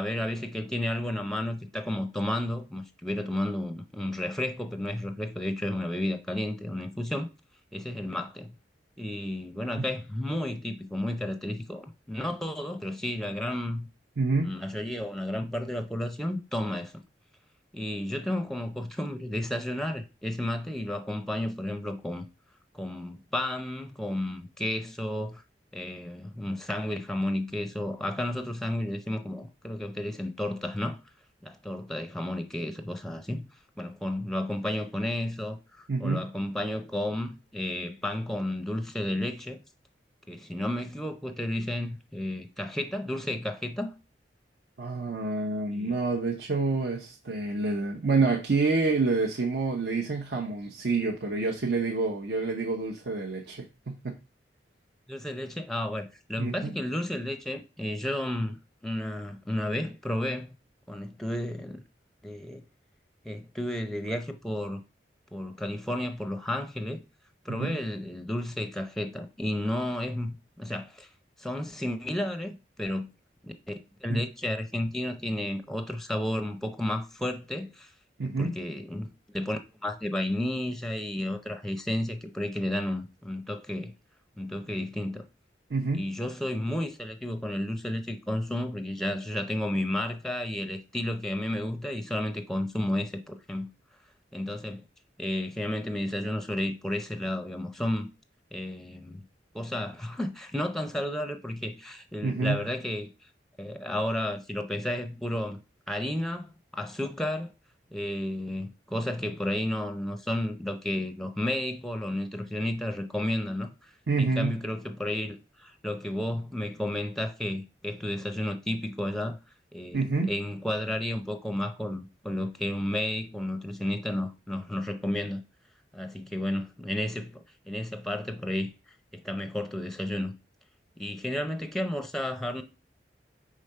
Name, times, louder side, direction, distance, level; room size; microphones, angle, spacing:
voice 1, 0.0-7.3 7.7-8.5 9.0-13.9 14.4-17.0 17.7-22.3 22.7-25.4 25.7-31.0 31.4-33.5 33.8-39.6 40.3-43.9 45.7-46.0 55.1-58.6 58.8-60.6 60.9-61.8 62.2-62.6 63.2-64.8 65.3-67.0 67.4-71.1 71.4-73.1 73.4-73.7 74.0-77.9 78.2-83.9 84.4-85.2 85.9-93.7 94.3-94.8 95.2-98.1 98.5-99.2 99.5-103.1 103.6-105.6 105.9-107.5 107.9-113.9 114.2-119.4 119.7-125.4 125.9-128.7 129.1-130.3 131.0-132.6, left 1 dB, ahead, 0.5 m, -32 dB
voice 2, 14.2-14.5 35.9-36.2 44.8-54.1 56.4-56.7 67.5-67.8 74.1-74.2 78.2-78.5 85.7-86.0 102.2-102.6 114.1-114.6 119.9-120.3, right 3 dB, 70° right, 0.8 m, -28 dB
5.0 x 3.7 x 5.5 m
head